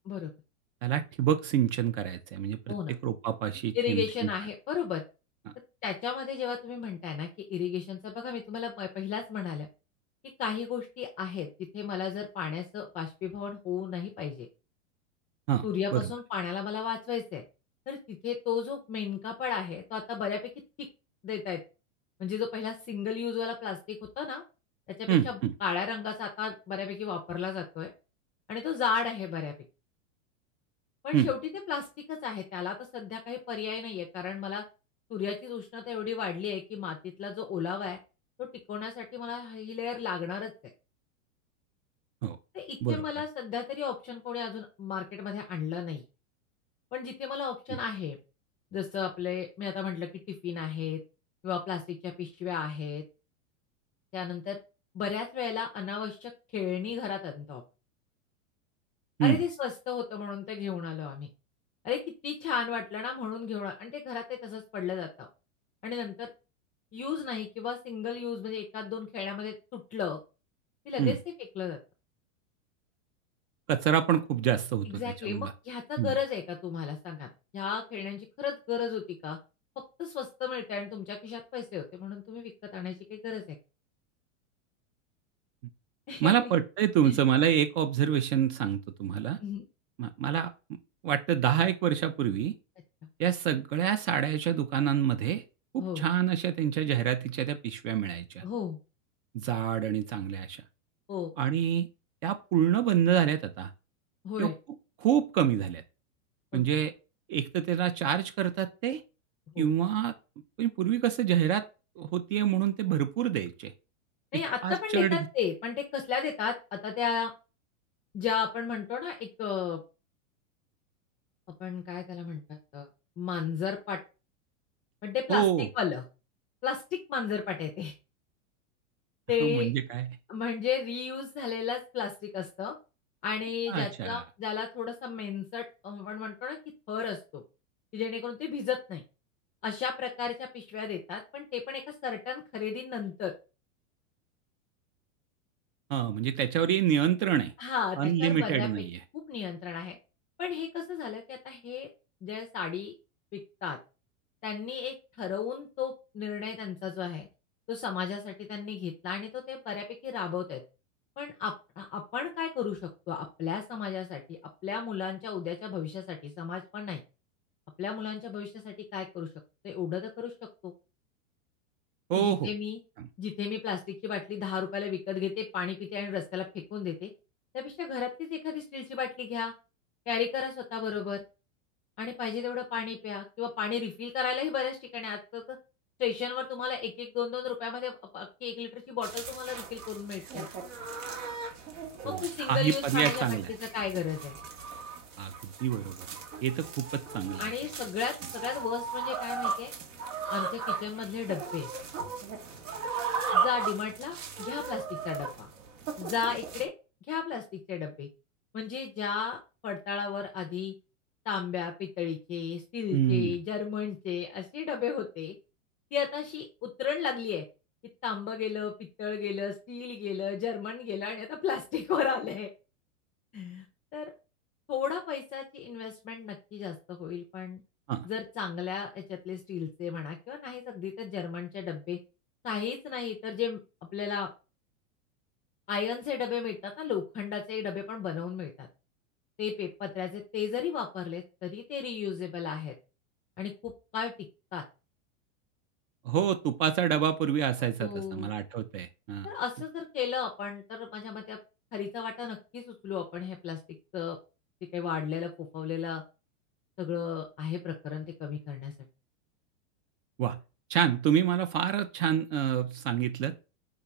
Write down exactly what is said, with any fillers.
बरोबर. त्याला ठिबक सिंचन करायचंय म्हणजे हो ना. प्रत्येक रोपापाशी इरिगेशन थेंब-थेंब आहे. बरोबर. हां. तर त्याच्यामध्ये जेव्हा तुम्ही म्हणताय ना, की इरिगेशनचं बघा मी तुम्हाला प पहिलाच म्हणाले, की काही गोष्टी आहेत तिथे मला जर पाण्याचं बाष्पीभवन होऊ नाही पाहिजे. हां, सूर्यापासून बरोबर. पाण्याला मला वाचवायचंय. तर तिथे तो जो मेनकापड आहे, तो आता बऱ्यापैकी थिक देतायत. म्हणजे जो पहिला सिंगल यूजवाला प्लास्टिक होता ना, हं, त्याच्यापेक्षा हं. काळ्या रंगाचा आता बऱ्यापैकी वापरला जातोय आणि तो जाड आहे बऱ्यापैकी. पण हं. शेवटी ते प्लास्टिकच आहे. त्याला तर सध्या काही पर्याय नाहीये. कारण मला सूर्याची उष्णता एवढी वाढली आहे, की मातीतला जो ओलावा आहे, तो टिकवण्यासाठी मला ही लेयर लागणारच आहे. हो, तर इथे बरोबर. मला सध्या तरी ऑप्शन कोणी अजून मार्केटमध्ये आणलं नाही. पण जिथे मला ऑप्शन हं. आहे, जसं आपले मी आता म्हटलं, की टिफिन आहेत किंवा प्लास्टिकच्या पिशव्या आहेत. त्यानंतर बऱ्याच वेळेला अनावश्यक खेळणी घरात आणतो. अरे, हं. ते स्वस्त होतं म्हणून ते घेऊन आलो आम्ही. अरे, किती छान वाटलं ना म्हणून घेऊन आणि ते घरात ते तसंच पडलं जातं आणि नंतर यूज नाही किंवा सिंगल यूज म्हणजे एखाद दोन खेळण्यामध्ये तुटलं, की हं. लगेच ते फेकलं जातं. कचरा पण खूप जास्त होतो एक्झॅक्टली. मग त्याच्यामुळं. ह्याचा हं. गरज आहे का तुम्हाला सांगा? ह्या खेळण्यांची खरंच गरज होती का? फक्त स्वस्त मिळतंय आणि तुमच्या खिशात पैसे होते म्हणून तुम्ही विकत आणायची काही गरज आहे? मला पटतंय तुमचं. मला एक ऑब्झर्वेशन सांगतो तुम्हाला. हं. म मला वाटतं दहा एक वर्षापूर्वी अच्छा. या सगळ्या साड्याच्या दुकानांमध्ये खूप हो. छान अशा त्यांच्या जाहिरातीच्या त्या पिशव्या मिळायच्या. हो. जाड आणि चांगल्या अशा हो. आणि त्या पूर्ण बंद झाल्यात आता किंवा होय. खूप, खूप कमी झाल्यात. म्हणजे ओके. एक तर त्याला चार्ज करतात ते हो. किंवा पूर्वी कसं जाहिरात होतीये म्हणून ते भरपूर द्यायचे. नाही, एक आता पण देतात ते. पण ते कसल्या देतात? आता त्या ज्या आपण म्हणतो ना, एक अ, आपण काय त्याला म्हणतात अ, मांजरपाट. पण ते हो. प्लास्टिकवालं. प्लास्टिक मांजरपाट आहे ते. हां, ते म्हणजे काय? म्हणजे रियूज झालेलंच प्लास्टिक असतं आणि ज्याचा अच्छा. ज्याला थोडासा मेनसट अ, आपण म्हणतो ना, की थर असतो, की जेणेकरून ते भिजत नाही. अशा प्रकारच्या पिशव्या देतात, पण ते पण एका सर्टन खरेदीनंतर. हां, म्हणजे त्याच्यावरही नियंत्रण आहे. हां, त्याच्यावर अनलिमिटेड बऱ्यापैकी नाहीये. खूप नियंत्रण आहे. पण हे कसं झालं, की आता हे जे साडी विकतात, त्यांनी एक ठरवून तो निर्णय त्यांचा जो आहे, तो समाजासाठी त्यांनी घेतला आणि तो ते बऱ्यापैकी राबवतायत. पण आप आपण काय करू शकतो आपल्या समाजासाठी, आपल्या मुलांच्या उद्याच्या भविष्यासाठी, समाज पण नाही, आपल्या मुलांच्या भविष्यासाठी काय करू शकतो? तर एवढं तर करूच शकतो. हो, की जिथे हो. मी हं. जिथे मी प्लास्टिकची बाटली दहा रुपये ला विकत घेते, पाणी पिते आणि रस्त्याला फेकून देते. त्यापेक्षा घरातलीच एखादी स्टीलची बाटली घ्या, कॅरी करा स्वतःबरोबर आणि पाहिजे तेवढं पाणी प्या किंवा पाणी रिफिल करायलाही बऱ्याच ठिकाणी आजकाल तर स्टेशनवर तुम्हाला एक एक, दोन दोन रुपयामध्ये अ, अख्खी एक लिटरची बॉटल तुम्हाला रिफिल करून मिळते. मग हो, ती सिंगल हाही यूज पर्याय पाण्याच्या चांगला आहे. बाटलीची काय गरज आहे? अगदी बरोबर. हे तर खूपच चांगलं आहे. आणि सगळ्यात सगळ्यात वर्स्ट म्हणजे काय माहिती आहे? आमच्या किचनमधले डब्बे. जा डी-मार्टला, घ्या प्लास्टिकचा डब्बा. जा इकडे, घ्या प्लास्टिकचे डब्बे. म्हणजे ज्या पडताळावर आधी तांब्या, पितळीचे, स्टीलचे, हं. जर्मनचे असे डबे होते, ती आता अशी उतरंड लागली आहे, की तांबं गेलं, पितळ गेलं, स्टील गेलं, जर्मन गेलं आणि आता प्लास्टिकवर आलंय. तर थोडा पैशाची इन्व्हेस्टमेंट नक्की जास्त होईल, पण हां. जर चांगल्या ह्याच्यातले स्टीलचे म्हणा किंवा नाहीच अगदी तर जर्मनचे डब्बे, काहीच नाही तर जे आपल्याला आयर्नचे डबे मिळतात ना, लोखंडाचे डबे पण बनवून मिळतात. ते पे पत्र्याचे ते जरी वापरलेत, तरी ते रियुजेबल आहेत आणि खूप काळ टिकतात. हो, तुपाचा डबा पूर्वी असायचा तसा हो. मला आठवतंय. हां. तर असं जर केलं आपण, तर माझ्या मते खारीचा वाटा नक्कीच उचलू आपण हे प्लास्टिकचं जे काही वाढलेलं, फोफावलेलं सगळं आहे प्रकरण ते कमी करण्यासाठी. वाह! छान. तुम्ही मला फारच छान अ, सांगितलंत.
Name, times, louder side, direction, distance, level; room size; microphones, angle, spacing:
voice 1, 0.8-4.3 15.5-15.7 15.9-16.1 25.1-25.5 31.1-31.3 42.2-42.4 42.8-43.0 59.2-59.4 71.0-71.2 73.7-75.5 76.0-76.1 86.2-89.4 90.0-90.5 91.0-92.5 93.2-95.4 95.7-98.4 99.3-100.6 101.4-101.9 102.2-103.7 104.4-104.5 105.0-105.8 106.5-106.9 107.3-109.0 109.6-110.1 110.6-111.6 112.0-113.7 114.3-115.2 125.3-125.7 129.4-130.2 133.7-134.2 145.9-147.5 148.0-149.0 172.1-172.5 192.0-193.4 195.2-196.0 196.4-197.5 212.9-213.4 227.9-228.1 246.1-249.3 260.2-260.4 260.7-263.3, right 10 dB, 45° right, 0.5 m, -27 dB
voice 2, 3.7-5.0 5.8-9.7 10.4-14.5 15.6-17.4 17.9-20.5 21.2-21.6 22.2-24.4 25.0-27.9 28.5-29.5 31.0-31.4 31.7-34.6 35.1-38.0 38.4-40.5 42.5-46.0 46.9-48.2 48.7-51.0 51.4-53.0 54.1-54.6 54.9-57.6 59.2-61.3 61.8-65.3 65.8-66.3 66.9-70.2 70.9-71.2 71.6-71.8 74.8-79.4 80.0-83.6 86.1-86.4 87.0-87.2 89.4-89.7 95.8-96.0 98.4-98.8 101.1-101.3 104.2-104.5 106.5-106.6 109.5-109.7 114.3-117.3 118.1-119.8 121.6-122.9 123.2-124.0 125.0-126.0 126.6-127.9 129.3-129.7 130.3-132.8 133.2-136.6 136.9-137.4 137.9-139.0 139.6-143.3 147.6-148.7 149.1-150.0 150.4-151.9 152.2-152.9 153.3-153.8 154.4-157.3 157.7-160.6 161.2-167.0 167.8-169.3 169.6-170.3 170.6-170.7 172.1-172.8 173.2-177.1 177.5-179.5 180.1-181.2 182.0-185.6 186.0-190.5 192.0-194.4 197.4-199.7 200.3-201.7 203.3-205.5 206.0-206.7 207.1-208.1 208.5-209.4 209.6-210.7 211.3-215.3 215.9-217.4 218.0-222.5 223.3-223.7 223.9-224.1 224.7-227.6 228.0-232.0 232.4-233.6 233.9-234.3 235.7-238.7 239.4-242.7 243.4-244.1 244.5-244.6 247.8-248.3 249.2-251.4 251.7-253.6 253.9-254.2 254.7-256.0 256.8-258.7, left 7 dB, 20° left, 0.4 m, -34 dB
sound 1, 189.0-206.7, right 5 dB, 70° right, 1.5 m, -36 dB
4.9 x 2.8 x 3.4 m
supercardioid pair, 140°, 39 cm